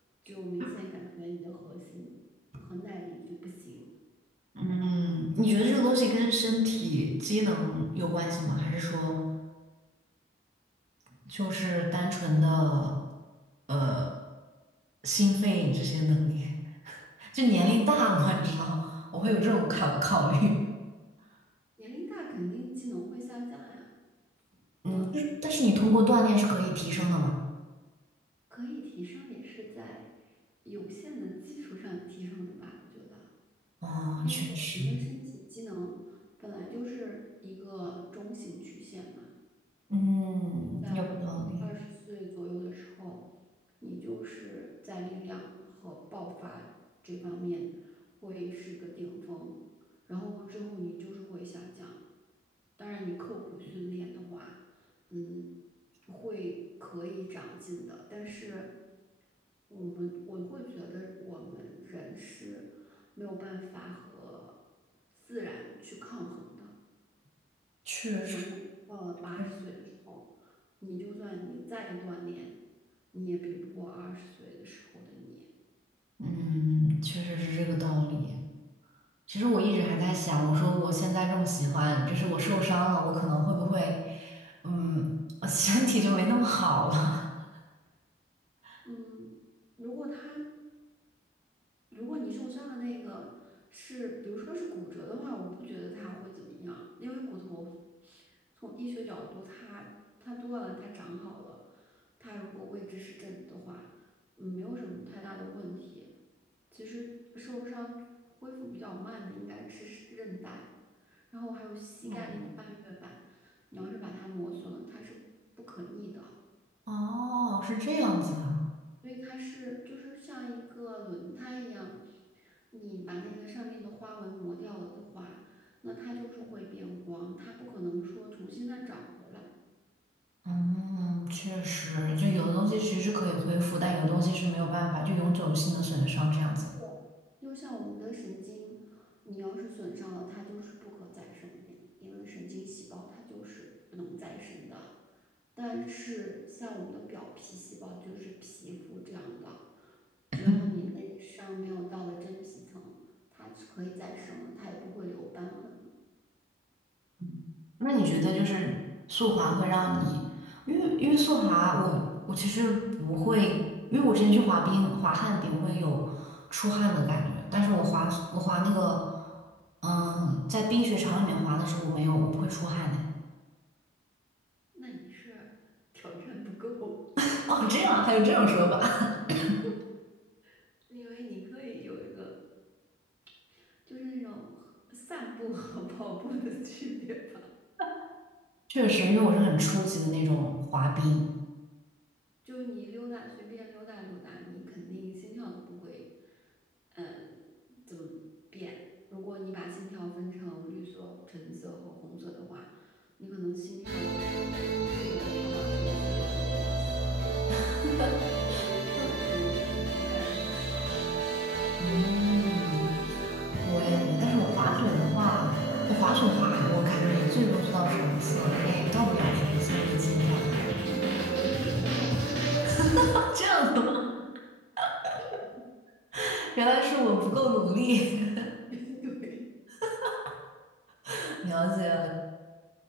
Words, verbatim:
就明显感觉你的核心和耐力就不行。嗯，你觉得这个东西跟身体机能有关系吗？还是说就是单纯的呃心肺这些能力？就年龄大了，你知道吗？我会有这种考考虑。年龄大肯定机能会下降呀。嗯，就是但是你通过锻炼是可以提升的嘛？可以提升也是在有限的基础上提升的吧，我觉得。哦，因为确实。我们的身体机能本来就是一个中型曲线嘛，嗯，有在道理。二十岁左右的时候，你就是在力量和爆发这方面会是个顶峰，然后之后你就是会下降。当然，你刻苦训练的话，嗯，会可以长进的。但是我们我会觉得我们人是没有办法和自然去抗衡的。确实。人到了八十岁的时候，你就算你再锻炼，你也比不过二十岁的时候的你。嗯，确实是这个道理。其实我一直还在想，我说我现在这么喜欢，就是我受伤了，我可能会不会，嗯，身体就没那么好了。嗯，如果他如果你受伤的那个是，比如说是骨折的话，我不觉得他会怎么样，因为骨头从医学角度它，它断了，它长好了，它如果位置是正的话，嗯，没有什么太大的问题。其实受伤恢复比较慢的应该是韧带，然后还有膝盖那个半月板，你要是把它磨损了，它是不可逆的。哦，是这样子啊。所以它是就是像一个轮胎一样，你把那个上面的花纹磨掉了的话，那它就是会变光，它不可能说重新再长回来。嗯，确实，就有的东西其实是可以恢复，但有的东西是没有办法，就永久性的损伤这样子。就像我们的神经，你要是损伤了，它就是不可再生的，因为神经细胞它就是不能再生的。但是像我们的表皮细胞，就是皮肤这样的，只要你内伤没有到了真皮层，它是可以再生的，它也不会留瘢痕。那你觉得就是速滑会让你，因为因为速滑我我其实不会，因为我之前去滑冰滑旱冰会有出汗的感觉，但是我滑我滑那个嗯在冰雪场里面滑的时候我没有，我不会出汗的。那你是条件不够，哦，这样还有这种说法。因为你可以有一个就是那种散步和跑步的区别吧。确实，因为我是很初级的那种滑冰。就你溜达随便溜达溜达，你肯定心跳都不会，嗯，怎么变？如果你把心跳分成绿色、橙色和红色的话，你可能心跳就是瞬间跳到橙色，就可能是不太合适。嗯，我也觉得，但是我滑雪的话，我滑雪滑，我感觉也最多做到橙色，哎，到不了红色的阶段。我也是最多橙色。这样子吗？原来是我不够努力。对。了解了。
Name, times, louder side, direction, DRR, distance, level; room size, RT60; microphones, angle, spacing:
voice 1, 0.2-2.2 2.5-3.9 21.8-23.9 24.8-25.1 28.5-30.3 30.6-33.3 34.2-39.3 40.8-41.1 41.6-43.2 43.8-46.7 47.0-49.6 50.1-52.0 52.8-55.5 56.1-58.7 59.7-64.5 65.2-66.7 68.1-68.6 68.9-70.6 70.8-72.6 73.1-75.5 88.8-89.3 89.8-90.5 91.9-97.7 98.0-98.2 98.6-99.9 100.2-104.1 104.4-106.1 106.7-108.0 108.4-110.7 111.1-115.2 115.6-116.3 119.0-129.5 136.7-136.9 137.4-144.9 145.6-150.0 150.3-153.0 153.3-155.9 174.7-175.5 175.9-177.0 177.6-178.0 179.6-179.7 180.4-180.6 180.9-182.4 183.5-187.5 192.4-196.4 196.9-197.4 197.7-198.2 198.5-198.8 199.1-204.3 204.9-207.2 208.5-210.9 214.2-215.0 220.5-222.5 223.5-224.3 225.2-225.7 228.7-229.4, equal, 10° right, -6 dB, 2.7 m, -42 dB
voice 2, 4.5-9.2 11.3-13.0 13.7-14.1 15.0-16.5 16.8-20.6 24.8-27.4 33.8-35.0 39.9-41.7 67.9-68.4 69.4-69.5 76.2-78.4 79.3-85.1 85.4-87.3 88.6-88.8 112.0-112.4 116.9-118.7 130.5-136.7 150.5-150.6 157.2-157.4 157.8-158.8 159.1-163.6 163.9-169.4 169.8-173.0 177.2-179.6 188.7-191.3 207.5-208.7 209.0-209.1 211.8-215.6 215.9-220.6 222.6-223.9 224.8-225.2 226.1-228.5 229.8-230.3 231.0-232.1, equal, 40° right, -1 dB, 1.8 m, -27 dB
sound 1, 203.8-223.1, right 3 dB, 75° right, 2.7 m, -31 dB
13.5 x 8.2 x 2.9 m, 1.2 s
head